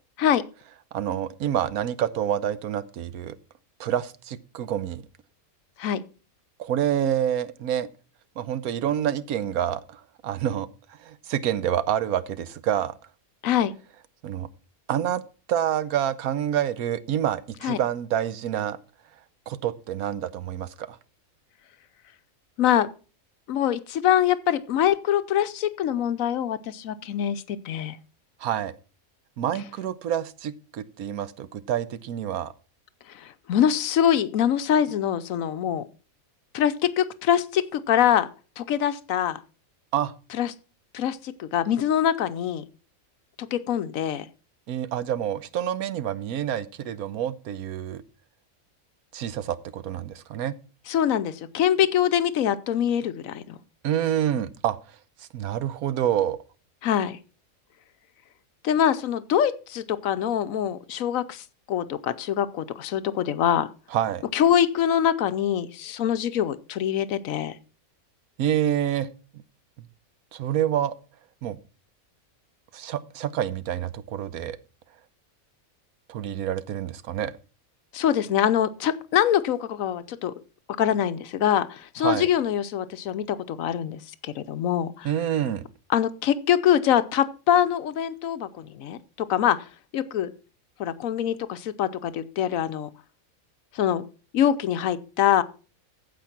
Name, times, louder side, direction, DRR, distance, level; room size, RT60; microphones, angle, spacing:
voice 1, 0.9-3.4 3.8-5.1 6.6-7.9 8.4-12.9 14.2-14.5 14.9-15.2 15.5-18.8 19.5-21.0 28.4-28.7 29.4-32.5 39.9-40.1 44.7-48.0 49.1-50.6 53.8-56.4 63.9-64.2 68.4-69.1 69.3-69.4 70.3-70.9 71.4-71.6 72.7-74.6 76.1-77.3 82.0-82.3 85.0-85.6, right 10 dB, 85° right, 15 dB, 1.2 m, -27 dB
voice 2, 13.4-13.7 17.6-17.8 22.6-22.9 23.5-28.0 33.1-35.9 36.5-38.3 38.6-39.4 40.3-40.5 40.9-42.6 43.4-44.3 50.9-53.6 56.8-57.2 58.6-63.7 64.3-67.6 77.9-80.3 80.8-85.1 85.9-89.7 89.9-90.3 90.8-92.9 93.7-94.0 94.3-95.4, left 10 dB, 70° left, 14 dB, 1.1 m, -24 dB
14.5 x 5.2 x 5.8 m, 0.37 s
omnidirectional pair, 1.5 m